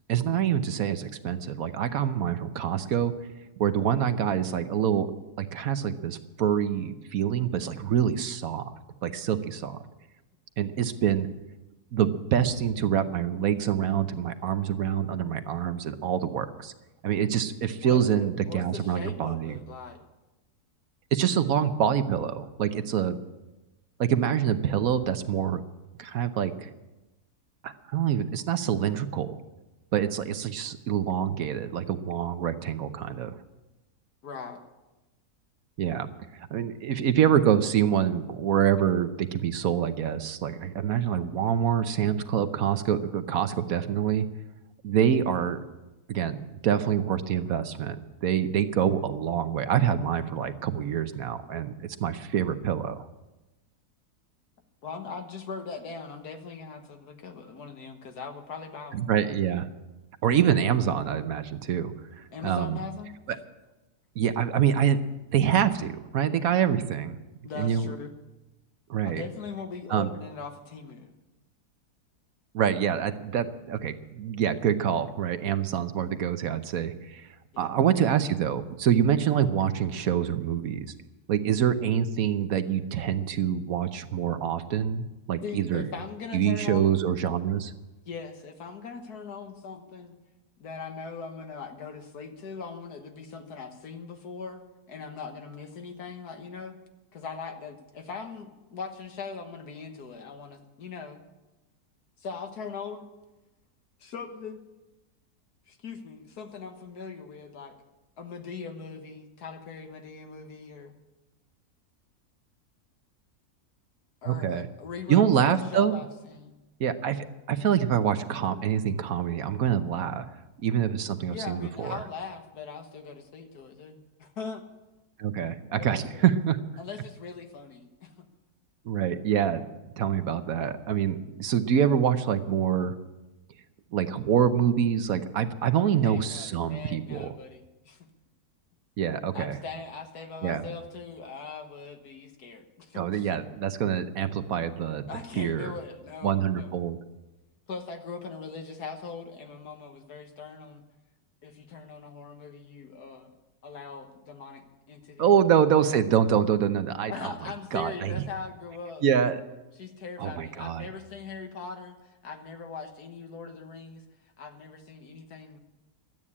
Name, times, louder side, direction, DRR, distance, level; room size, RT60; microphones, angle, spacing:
voice 1, 0.1-3.1 3.6-5.1 5.4-8.7 9.0-9.8 10.6-11.3 11.9-16.7 17.0-19.5 21.1-23.2 24.0-25.6 26.0-26.7 27.6-29.4 29.9-33.4 35.8-44.3 44.8-45.6 46.1-53.1 58.9-59.7 60.2-62.8 63.3-63.4 64.2-65.0 65.3-67.2 67.5-67.9 68.9-69.2 69.9-70.1 72.5-77.3 77.6-80.8 81.3-85.8 86.3-87.7 114.3-114.7 115.1-116.0 116.8-120.3 120.6-122.0 125.2-126.6 128.8-129.6 130.0-132.9 133.9-137.3 139.0-139.6 140.4-140.6 142.9-145.0 145.4-145.7 146.2-147.0 155.2-158.2 159.0-159.4 160.2-160.8, right 9 dB, 65° right, 11 dB, 1.2 m, -26 dB
voice 2, 17.7-20.0 34.2-34.6 54.8-59.1 62.3-63.2 67.4-68.1 69.0-71.1 77.5-77.7 85.4-86.9 88.1-90.1 90.6-94.6 94.9-96.8 97.1-101.2 102.2-103.0 104.0-104.6 105.7-107.7 108.2-110.9 114.2-116.6 121.3-124.6 125.8-126.2 126.8-128.3 135.7-138.1 139.3-143.3 145.1-146.7 147.7-150.8 151.4-153.3 153.6-155.4 157.1-159.0 159.8-164.0 164.4-165.6, left 5 dB, 75° left, 6 dB, 1.9 m, -40 dB
12.5 x 8.8 x 9.7 m, 1.0 s
omnidirectional pair, 1.7 m